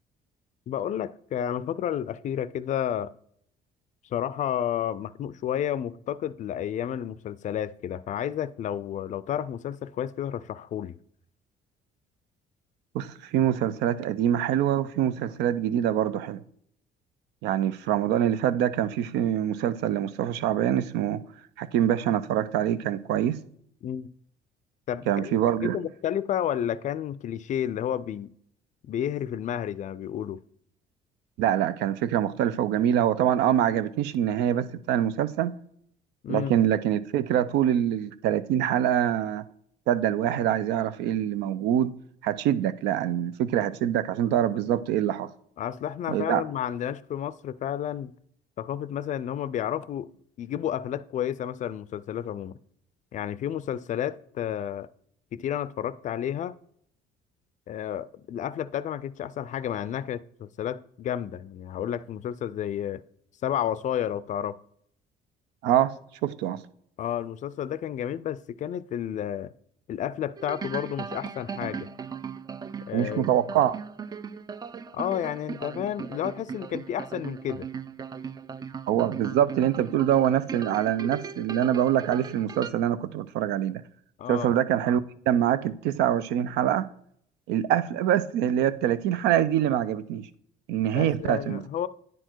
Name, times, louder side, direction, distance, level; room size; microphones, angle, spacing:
voice 1, 0.7-3.1 4.1-10.9 23.8-24.1 24.9-25.3 25.6-28.3 28.9-30.4 36.2-36.6 45.6-48.1 48.6-50.1 50.4-52.6 53.1-54.9 55.3-56.5 57.7-63.0 63.4-64.6 67.0-69.5 69.9-71.9 72.9-73.2 74.9-77.7 84.2-84.6 90.9-91.9, left 10 dB, 45° left, 0.4 m, -31 dB
voice 2, 12.9-16.4 17.4-21.2 21.6-23.4 25.1-25.8 31.4-35.6 36.3-39.4 39.9-41.9 42.2-45.3 46.1-46.4 65.6-65.9 66.2-66.6 72.9-73.8 78.9-83.8 84.3-86.9 87.5-90.3 90.7-91.6, right 10 dB, 90° right, 0.5 m, -25 dB
sound 1, 70.4-82.7, right 6 dB, 25° right, 0.3 m, -38 dB
9.7 x 4.5 x 4.5 m
cardioid pair, 110°, 17 cm